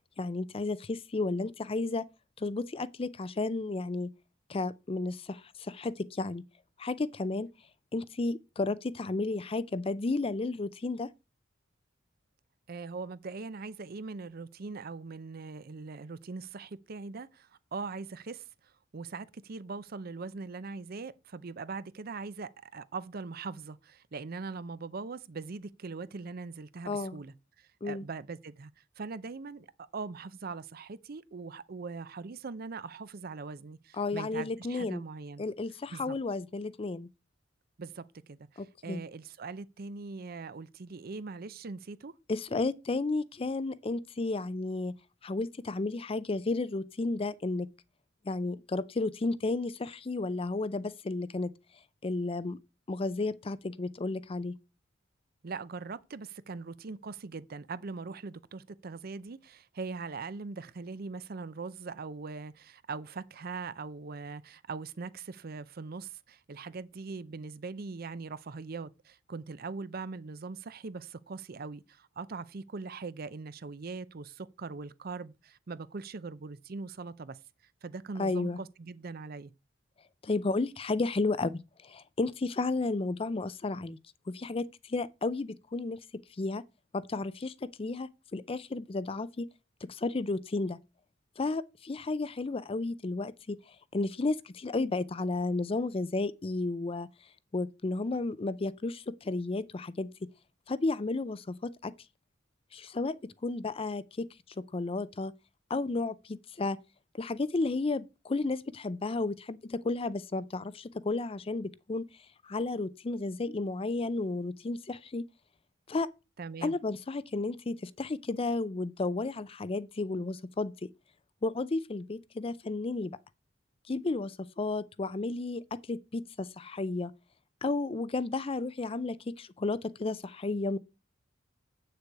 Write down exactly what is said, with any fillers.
يعني أنتِ عايزة تخسّي والّا أنتِ عايزة تضبطي أكلِك عشان يعني ك من الصح صحتِك يعني؟ وحاجة كمان، أنتِ جرّبتِ تعملي حاجة بديلة للروتين ده؟ آآ هو مبدئيًا عايزة إيه من الروتين أو من ال الروتين الصحّي بتاعي ده؟ آه عايزة أخِس، وساعات كتير باوصل للوزن اللي أنا عايزاه، فبيبقى بعد كده عايزة أ أفضل محافظة، لإن أنا لمّا بابوّظ بازيد الكيلوات اللي أنا نزلتها آه، بسهولة، أ إمم، ب بازيدها، فأنا دايمًا آه محافظة على صحّتي وح وحريصة إن أنا أحافظ على وزني، آه، ما يعني يتعداش حاجة الاتنين، معيّنة. ال الصحة بالضبط. والوزن الاتنين، بالضبط كده. أوكي. آآ السؤال التاني قُلتِ لي إيه معلش نسيته؟ السؤال التاني كان أنتِ يعني حاولتِ تعملي حاجة غير الروتين ده، إنِّك يعني جرّبتِ روتين تاني صحّي والّا هو ده بس اللي كانت المغذية بتاعتِك بتقول لِك عليه؟ لأ جرّبت بس كان روتين قاسي جدًا، قبل ما أروح لدكتورة التغذية دي، هي على الأقل مدخّلة لي مثلًا رُز أو أو فاكهة أو أو snacks في في النُص، الحاجات دي بالنسبة لي يعني رفاهيات، كنت الأول باعمل نظام صحّي بس قاسي أوي، قاطعة فيه كل حاجة، النشويات والسُكّر والكارب، ما باكلش غير بروتين وسلطة بس، فده كان نظام أيوه. قاسي جدًا عليَّ. طيب هاقول لِك حاجة حلوة أوي، أنتِ فعلًا الموضوع مأثّر عليكِ، وفي حاجات كتيرة أوي بتكوني نِفْسِك فيها ما بتعرفيش تاكليها، في الآخر بتضعفي تكسري الروتين ده. ففي حاجة حلوة أوي دلوقتي، إن في ناس كتير أوي بقت على نظام غذائي و وإن هُم ما بياكلوش سكريات وحاجات دي، فبيعملوا وصفات أكل سواء بتكون بقى كيكة شوكولاتة أو نوع بيتزا، الحاجات اللي هي كل الناس بتحبها وبتحب تاكلها بس ما بتعرفش تاكلها عشان بتكون على روتين غذائي معين وروتين صحي، فأنا تمام. بانصحِك إن أنتِ تفتحي كده وتدوّري على الحاجات دي والوصفات دي، واقعدي في البيت كده فنّني بقى، جيبي الوصفات واعملي أكلة بيتزا صحية، أو وجنبها روحي عاملة كيك شوكولاتة كده صحية.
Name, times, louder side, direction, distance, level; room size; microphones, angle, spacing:
voice 1, 0.2-2.1 2.4-4.1 4.5-6.4 6.8-7.5 7.9-11.1 26.9-27.2 27.8-28.0 34.0-35.0 35.4-37.1 38.6-39.0 42.3-45.0 45.2-47.7 48.2-51.5 52.0-52.6 52.9-54.6 78.2-78.6 80.2-84.0 84.3-86.0 86.4-86.6 86.9-89.5 89.8-90.8 91.4-93.6 93.9-97.1 97.5-100.1 100.7-101.9 102.7-104.3 104.6-105.3 105.7-106.8 107.2-112.1 112.4-115.2 115.9-116.1 116.6-120.7 121.4-123.2 123.9-127.1 127.6-130.8, left 3 dB, 30° left, 0.4 m, -32 dB
voice 2, 12.7-35.4 35.9-36.2 37.8-42.1 55.4-77.4 77.8-79.5 116.4-116.8, right 4 dB, 50° right, 0.6 m, -41 dB
8.3 x 6.7 x 4.6 m
head